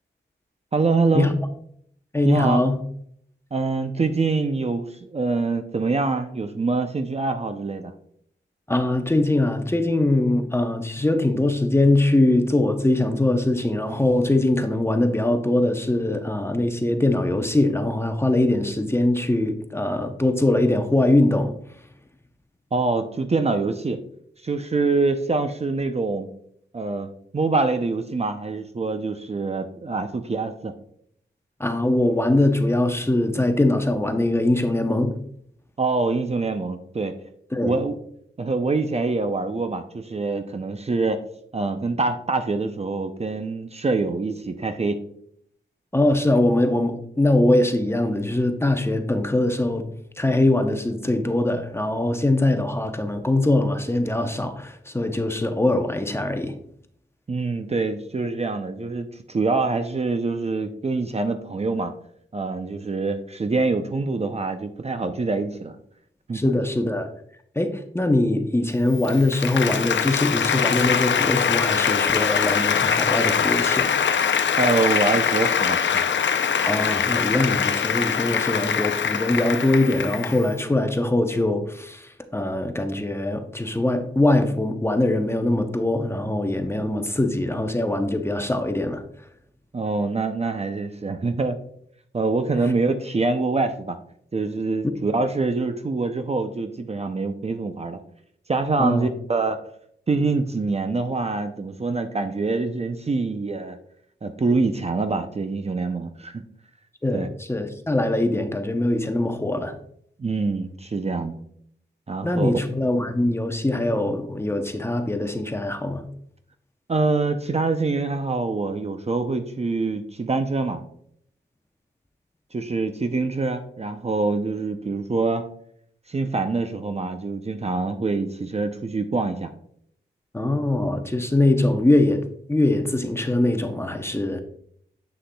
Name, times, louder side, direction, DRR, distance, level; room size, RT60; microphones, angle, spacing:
voice 1, 0.7-1.3 2.2-2.6 3.5-7.9 22.7-24.0 24.4-26.3 26.7-30.7 35.8-37.2 37.6-38.0 38.4-41.2 41.5-45.0 57.3-61.9 62.3-65.7 66.3-66.6 74.6-76.1 89.7-91.6 92.1-94.0 94.3-98.0 98.5-99.6 100.1-103.8 104.2-106.4 107.1-107.3 110.2-111.4 112.1-112.5 116.9-120.8 122.5-125.5 126.1-129.5, right 3 dB, 35° right, 8 dB, 0.5 m, -25 dB
voice 2, 2.1-2.8 8.7-21.5 31.6-35.1 37.5-37.8 45.9-49.9 50.2-56.6 66.3-67.1 67.6-74.0 76.6-89.0 94.8-94.9 98.8-99.1 107.0-109.8 112.2-116.0 130.3-134.4, left 1 dB, 15° left, 6 dB, 0.7 m, -22 dB
Applause, 68.9-80.5, left 7 dB, 70° left, 0.5 m, -23 dB
7.7 x 6.3 x 2.2 m, 0.68 s
cardioid pair, 70°, 19 cm